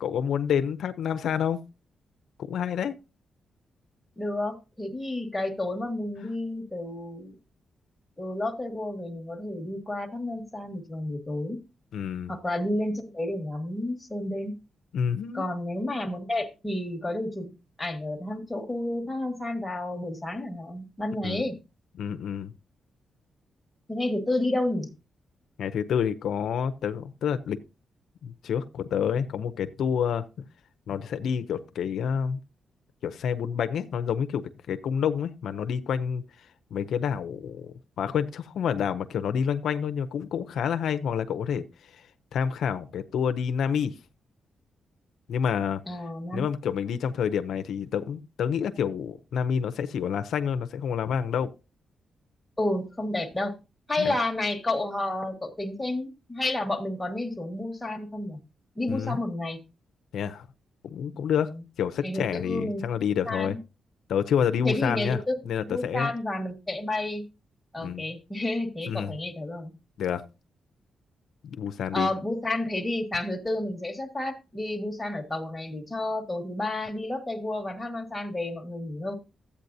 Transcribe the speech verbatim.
Cậu có muốn đến tháp Nam San không? Cũng hay đấy. Được, thế thì cái tối mà mình đi từ từ Lotte World về mình có thể đi qua tháp Ngân San một vòng buổi tối, Ừ. hoặc là đi lên trên đấy để ngắm sơn đêm. Ừ. Còn nếu mà muốn đẹp thì có thể chụp ảnh ở thăm chỗ khu thác Ngân San vào buổi sáng chẳng hạn, ban ngày Ừ. ấy. Ừ. Ừ. Thế ngày thứ tư đi đâu nhỉ? Ngày thứ tư thì có tớ, tức là lịch trước của tớ ấy có một cái tour, nó sẽ đi kiểu cái ờ, kiểu xe bốn bánh ấy, nó giống như kiểu cái, cái công nông ấy, mà nó đi quanh mấy cái đảo, mà quên chứ không phải đảo, mà kiểu nó đi loanh quanh thôi, nhưng mà cũng cũng khá là hay. Hoặc là cậu có thể tham khảo cái tour đi Nami. Nhưng mà À, nếu mà Nam. kiểu mình đi trong thời điểm này thì tớ cũng- tớ nghĩ là kiểu Nami nó sẽ chỉ có lá xanh thôi, nó sẽ không có lá vàng đâu. Ừ, không đẹp đâu. Hay Đấy. là này cậu ờ, cậu tính xem, hay là bọn mình có nên xuống Busan không nhỉ? Đi Ừ. Busan một ngày. Yeah. cũng cũng được, kiểu sức Ngày thứ trẻ tư thì chắc mình là đi được thôi. Busan. Tớ chưa bao giờ đi Thế thì Busan ngày thứ nhá, tư nên là mình tớ sẽ. Busan và mình sẽ bay. Ok. Ừ. Thế cậu Ừ. phải nghe tớ rồi. Được, đi Busan đi. Ờ, Busan thế thì sáng thứ tư mình sẽ xuất phát đi Busan ở tàu này để cho tối thứ ba đi Lotte World và Thác Nam San về mọi người nghỉ không?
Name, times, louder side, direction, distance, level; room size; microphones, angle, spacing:
voice 1, 0.0-1.6 2.4-2.9 11.9-12.3 14.9-15.5 21.2-21.4 22.0-22.5 25.6-27.6 28.2-30.3 30.9-32.4 33.0-36.2 36.7-42.0 42.3-43.9 45.3-45.8 46.3-51.5 54.0-54.2 58.9-59.2 60.1-60.5 60.8-61.5 61.8-63.6 64.1-65.2 65.5-66.1 67.8-68.0 68.9-69.1 70.0-70.2 71.4-72.1, left 7 dB, 80° left, 0.5 m, -28 dB
voice 2, 4.2-7.3 8.2-11.6 12.3-14.5 15.3-17.5 17.8-21.6 23.9-24.9 45.9-46.4 52.6-53.6 53.9-58.4 58.7-59.6 61.5-61.6 62.0-63.0 63.3-63.6 64.6-65.3 65.6-67.3 67.7-69.7 71.9-79.2, left 1 dB, 10° left, 1.5 m, -31 dB
13.5 x 8.4 x 2.6 m
cardioid pair, 125°, 0 cm